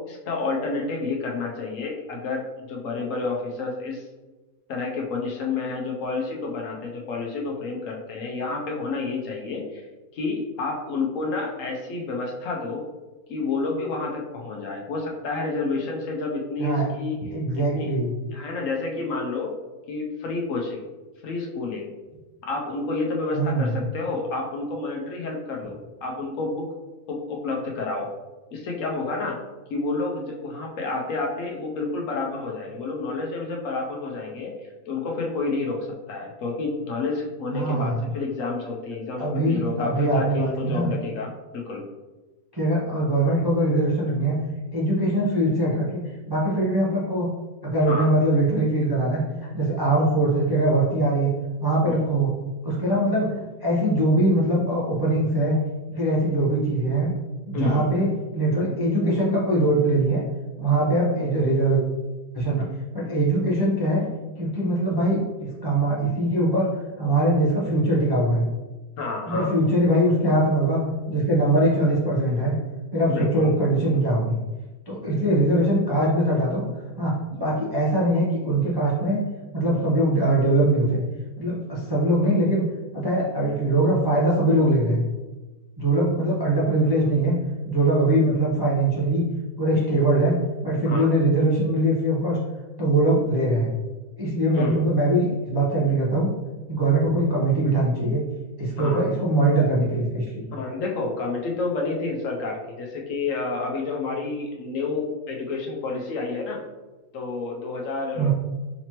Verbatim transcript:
इसका ऑल्टरनेटिव ये करना चाहिए, अगर जो बड़े बड़े ऑफिसर्स इस तरह के पोजीशन में हैं, जो पॉलिसी को बनाते हैं, जो पॉलिसी को फ्रेम करते हैं, यहाँ पे होना ये चाहिए कि आप उनको ना ऐसी व्यवस्था दो कि वो लोग भी वहां तक पहुंच जाए। हो सकता है रिजर्वेशन से जब इतनी हाँ, इसकी इतनी एग्जैक्टली exactly. है ना, जैसे कि मान लो कि फ्री कोचिंग, फ्री स्कूलिंग, आप उनको ये तो व्यवस्था कर हम्म। सकते हो, आप उनको मॉनेटरी हेल्प कर दो, आप उनको बुक उपलब्ध कराओ। इससे क्या होगा ना कि वो लोग वहां पे आते आते वो बिल्कुल बराबर हो जाएंगे, वो लोग नॉलेज में भी जब बराबर हो जाएंगे तो उनको फिर कोई नहीं रोक सकता है, क्योंकि नॉलेज होने के बाद से हाँ, फिर एग्जाम्स होती है, एग्जाम्स में अभी क्लियर होगा अभी तब आपने जाके बात उनको की ना जॉब लगेगा। बिल्कुल। कि अगर गवर्नमेंट को अगर रिजर्वेशन रखनी है एजुकेशन फील्ड से हटा के बाकी फील्ड में आप रखो, अगर उन्हें हाँ मतलब लिटरली फील कराना है, जैसे आर्म्ड फोर्सेस की अगर भर्ती आ रही है वहां पे रखो। उसके अलावा मतलब ऐसी जो भी मतलब ओपनिंग्स है, फिर ऐसी जो भी चीजें हैं जहाँ हम्म पे लिटरली एजुकेशन का कोई रोल प्ले नहीं है, वहां पे आप रिजर्वेशन रख। बट एजुकेशन क्या है, क्योंकि मतलब भाई इसका इसी के ऊपर हमारे देश का फ्यूचर टिका हुआ है। हाँ भाई हाँ। फ्यूचर ही भाई उसके हाथ में होगा जिसके नंबर ही चालीस परसेंट है, फिर आप सोचो बिल्कुल। कंडीशन क्या होगी। तो इसलिए रिजर्वेशन कास्ट में से हटा दो। हाँ, बाकी ऐसा नहीं है कि उनके कास्ट में मतलब सब लोग डेवलप नहीं होते, मतलब सब लोग नहीं, लेकिन पता है अ, लोग ना फायदा सभी लोग ले रहे हैं। जो लोग मतलब अंडर प्रिविलेज नहीं है, जो लोग अभी मतलब फाइनेंशियली पूरे स्टेबल है, बट फिर भी हाँ। उन्हें रिजर्वेशन मिल रही है फ्री ऑफ कॉस्ट, तो वो लोग ले रहे हैं। इसलिए मतलब हम्म। मतलब मैं भी इस बात से एग्री करता हूँ कि गवर्नमेंट को कोई कमेटी बिठानी चाहिए इसके ऊपर, हाँ इसको मॉनिटर करने के लिए स्पेशली। हाँ, देखो कमेटी तो बनी थी सरकार की, जैसे कि अ, अभी जो हमारी न्यू एजुकेशन पॉलिसी आई है ना, तो दो हज़ार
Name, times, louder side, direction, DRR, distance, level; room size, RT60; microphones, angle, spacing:
voice 1, 0.0-4.0 4.7-9.8 10.1-12.8 13.3-18.0 18.3-19.5 19.9-20.9 21.2-21.9 22.5-26.8 27.1-28.1 28.5-29.4 29.7-34.5 34.9-41.9 47.9-48.1 51.9-52.0 57.5-57.9 69.0-69.5 73.1-73.6 90.8-91.1 94.5-94.9 98.8-99.1 100.5-106.6 107.1-108.3, left 3 dB, 65° left, 0 dB, 0.9 m, -29 dB
voice 2, 17.3-18.1 23.3-23.7 37.5-38.0 39.2-40.9 42.5-44.4 44.7-46.0 46.3-47.3 47.6-49.2 49.5-51.3 51.6-52.3 52.6-55.6 55.9-57.1 57.5-58.1 58.4-60.2 60.6-61.8 62.3-62.6 62.9-64.1 64.4-65.3 65.6-66.7 67.0-68.4 69.3-72.6 72.9-74.4 74.9-76.6 77.0-79.3 79.5-81.0 81.4-82.7 82.9-85.0 85.8-87.3 87.7-89.2 89.6-92.4 92.8-93.7 94.2-96.3 96.7-98.2 98.6-100.4 108.2-108.3, right 1 dB, 35° right, -7 dB, 0.4 m, -22 dB
4.0 x 2.9 x 2.9 m, 1.2 s
omnidirectional pair, 1.6 m